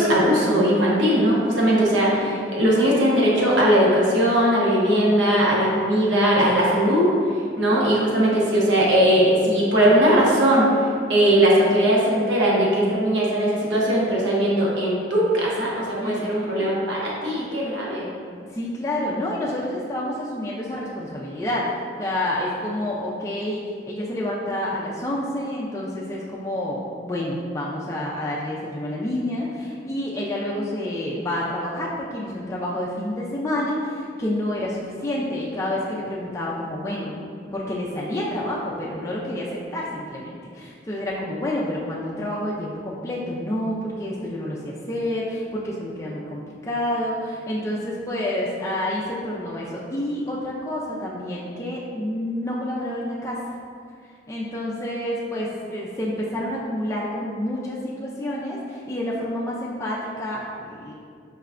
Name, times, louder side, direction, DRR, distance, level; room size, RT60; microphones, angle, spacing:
voice 1, 0.0-18.1, equal, 85° right, -4 dB, 0.8 m, -19 dB
voice 2, 1.7-2.3 16.0-16.7 18.4-21.7 22.0-37.1 37.5-53.4 54.3-60.9, left 1 dB, 15° left, -5 dB, 0.3 m, -29 dB
4.8 x 3.2 x 2.4 m, 2.2 s
head